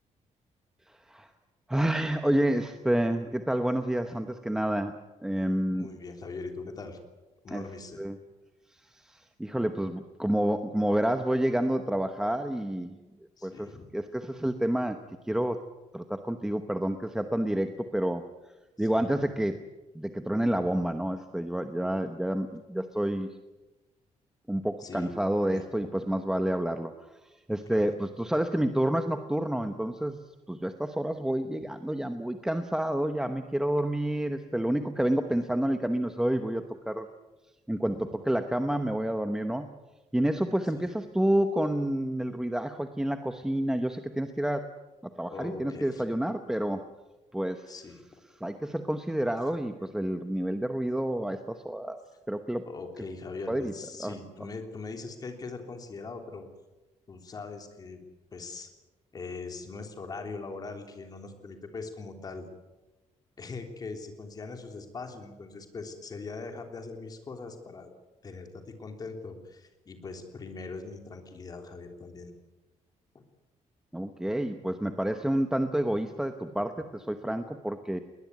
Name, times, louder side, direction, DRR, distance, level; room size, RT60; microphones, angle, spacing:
voice 1, 0.8-1.3 1.7-5.9 7.5-7.7 8.0-8.2 8.7-15.6 15.9-18.2 18.8-19.6 19.9-23.4 24.5-37.1 37.7-39.7 40.1-44.7 45.0-46.9 47.3-47.7 48.4-52.0 52.3-52.7 53.5-53.7 54.0-54.2 73.9-78.0, right 1 dB, 5° right, 7 dB, 0.9 m, -29 dB
voice 2, 5.7-7.0 7.4-8.0 13.4-13.9 18.8-19.0 24.8-25.1 25.4-25.6 27.7-27.9 35.3-35.4 40.8-40.9 45.3-46.0 47.7-48.0 52.7-56.5 57.1-58.0 58.3-58.7 59.1-62.5 63.4-67.9 68.2-72.3 73.1-73.2, left 4 dB, 30° left, 5 dB, 3.3 m, -41 dB
21.5 x 20.0 x 9.4 m, 1.1 s
cardioid pair, 175°, 13 cm